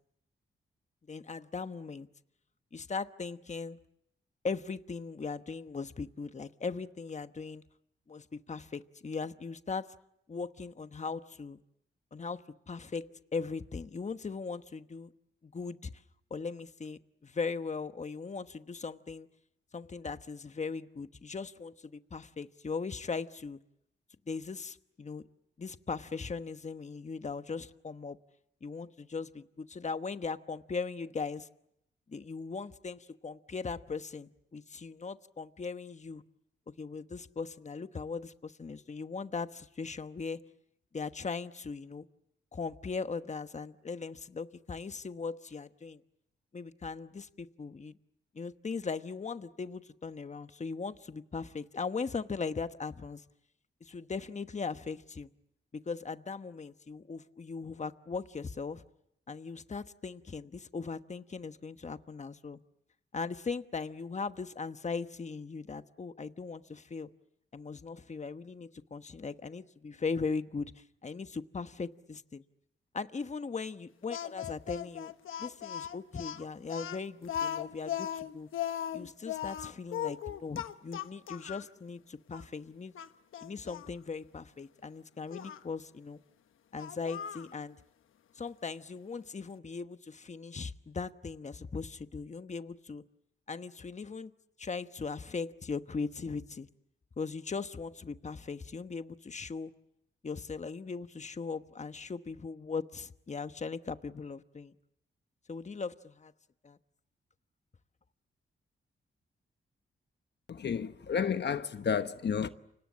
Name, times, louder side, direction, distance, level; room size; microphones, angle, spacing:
voice 1, 1.1-2.1 2.7-3.8 4.4-7.6 8.1-9.9 10.3-11.6 12.1-15.1 15.4-15.9 16.3-19.3 19.7-23.6 24.3-25.2 25.6-28.2 28.6-31.5 32.1-36.2 36.8-40.4 40.9-42.0 42.5-46.0 46.5-47.9 48.3-53.2 53.8-55.3 55.7-58.8 59.3-62.6 63.1-67.1 67.5-72.4 72.9-75.1 75.4-78.5 78.9-82.9 83.4-86.2 86.7-87.8 88.3-93.0 93.5-94.3 94.6-96.7 97.2-99.7 100.2-104.7 105.5-106.3 106.6-106.8, left 4 dB, 35° left, 1.1 m, -39 dB
Speech, 74.1-81.7 82.3-82.4 82.9-83.9 85.3-85.6 86.8-87.5, left 10 dB, 85° left, 1.1 m, -38 dB
voice 2, 110.5-112.5, left 7 dB, 60° left, 1.0 m, -31 dB
29.5 x 25.5 x 7.5 m
cardioid pair, 70°, 20 cm